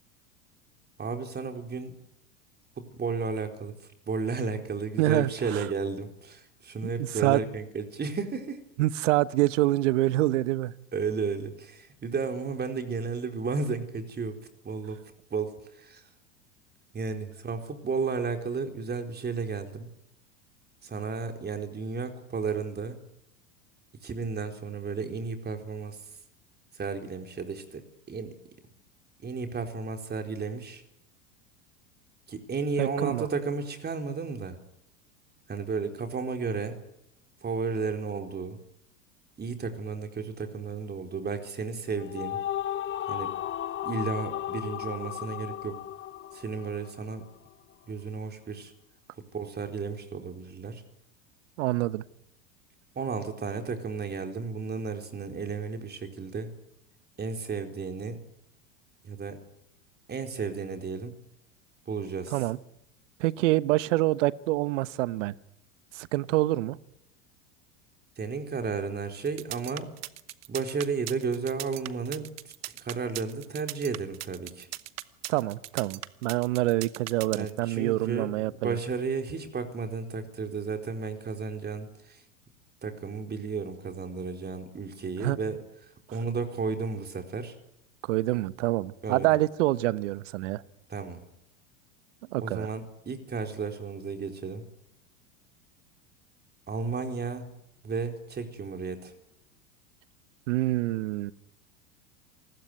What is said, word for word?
Abi sana bugün futbolla alakalı, futbolla alakalı güzel bir şeyle geldim. Şunu hep Saat söylerken kaçıyor. saat geç olunca böyle oluyor değil mi? Öyle öyle. Bir daha ama ben de genelde bir bazen kaçıyor futbolla futbol. Yani sana futbolla alakalı güzel bir şeyle geldim. Sana yani Dünya Kupalarında iki binden sonra böyle en iyi performans sergilemiş ya da işte en, en iyi performans sergilemiş ki en iyi on Takım altı mı? takımı çıkarmadım da hani böyle kafama göre favorilerin olduğu, iyi takımların da kötü takımların da olduğu, belki senin sevdiğin, hani illa birinci olmasına gerek yok. Senin böyle sana gözüne hoş bir futbol sergilemiş de olabilirler. Anladım. on altı tane takımla geldim. Bunların arasından elemeli bir şekilde en sevdiğini ya da en sevdiğini diyelim bulacağız. Tamam. Peki başarı odaklı olmasam ben sıkıntı olur mu? Senin kararın her şey ama başarıyı da göze almanı kararlarını tercih ederim tabii ki. Tamam, tamam. Ben onlara dikkate Yani alaraktan bir yorumlama çünkü yaparım. başarıya hiç bakmadığın takdirde zaten ben kazanacağın takımı biliyorum, kazandıracağın ülkeyi ve onu da koydum bu sefer. Koydun mu? Tamam. Koydum. Adaletli olacağım diyorum sana ya. Tamam. O O kadar. zaman ilk karşılaşmamıza geçelim. Almanya ve Çek Cumhuriyeti. Hmm.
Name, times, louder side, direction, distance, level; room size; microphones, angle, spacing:
voice 1, 1.0-2.0 2.8-3.7 4.1-8.6 10.9-14.3 14.6-15.0 15.3-16.0 16.9-19.9 20.8-23.0 24.0-26.0 26.7-28.3 29.2-30.8 32.3-34.6 35.5-36.8 37.4-38.6 39.4-42.4 43.1-43.3 43.8-45.8 46.3-47.2 47.9-48.7 49.3-50.8 53.0-56.5 57.2-58.2 59.0-59.4 60.1-61.2 61.9-62.3 68.2-70.0 70.5-72.3 72.8-74.7 77.3-78.3 78.6-82.2 82.8-85.6 86.1-87.6 89.0-89.4 90.9-91.2 92.4-94.7 96.7-97.5 97.8-99.1, right 4 dB, 25° right, 4.3 m, -33 dB
voice 2, 5.0-5.7 6.8-7.4 8.8-10.7 32.8-33.3 51.6-52.0 62.3-62.6 63.2-65.3 65.9-66.8 75.3-78.8 85.2-85.4 88.0-90.6 92.3-92.7 100.5-101.3, right 17 dB, 65° right, 1.2 m, -26 dB
sound 1, 41.7-47.2, left 11 dB, 30° left, 1.0 m, -35 dB
sound 2, 69.3-77.6, right 17 dB, 40° right, 1.1 m, -39 dB
28.5 x 20.0 x 9.4 m
hypercardioid pair, 90°, 39 cm